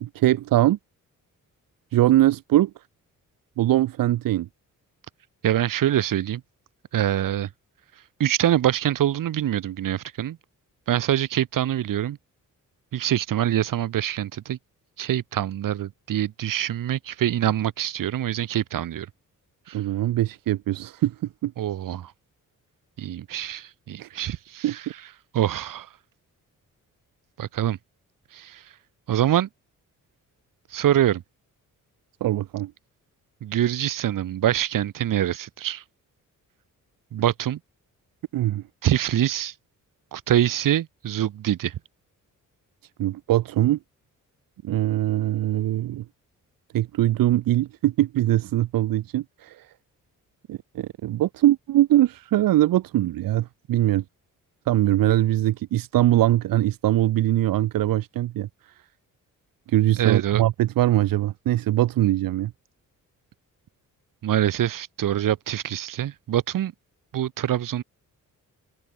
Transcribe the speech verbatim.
Cape Town, Johannesburg, Bloemfontein. Ya ben şöyle söyleyeyim. Ee, Üç tane başkent olduğunu bilmiyordum Güney Afrika'nın. Ben sadece Cape Town'u biliyorum. Yüksek ihtimal yasama başkenti de Cape Town'dır diye düşünmek ve inanmak istiyorum. O yüzden Cape Town diyorum. O zaman beş iki yapıyorsun. Oo, iyiymiş, iyiymiş. Oh, bakalım. O zaman soruyorum. Sor bakalım. Gürcistan'ın başkenti neresidir? Batum, Hmm. Tiflis, Kutaisi, Zugdidi. Şimdi Batum, eee, tek duyduğum il bize sınır olduğu için. Eee, Batum mudur? Herhalde Batum'dur ya. Bilmiyorum. Sanmıyorum. Herhalde bizdeki İstanbul, Ankara, hani İstanbul biliniyor, Ankara başkent ya. Gürcistan Evet, o muhabbet var mı acaba? Neyse Batum diyeceğim ya. maalesef doğru cevap Tiflis'ti. Batum bu Trabzon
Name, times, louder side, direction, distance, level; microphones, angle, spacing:
voice 1, 0.0-0.8 1.9-2.7 3.6-4.5 19.7-21.1 21.4-21.5 24.0-24.1 24.6-24.8 32.2-32.7 38.3-38.6 43.0-43.8 44.6-46.0 46.7-49.7 50.5-54.0 54.7-58.5 59.7-62.5, right 14 dB, 90° right, 0.7 m, -22 dB
voice 2, 5.4-6.4 6.9-7.5 8.2-10.4 10.9-12.2 12.9-14.6 15.0-19.1 19.7-19.8 21.6-22.1 23.0-24.8 25.3-25.9 27.4-27.8 28.3-28.6 29.1-29.5 30.7-31.2 33.4-35.8 37.1-37.6 38.8-39.5 40.1-41.8 60.0-60.4 64.2-66.7 67.1-67.8, right 11 dB, 75° right, 1.6 m, -24 dB
wide cardioid pair, 175°, 33 cm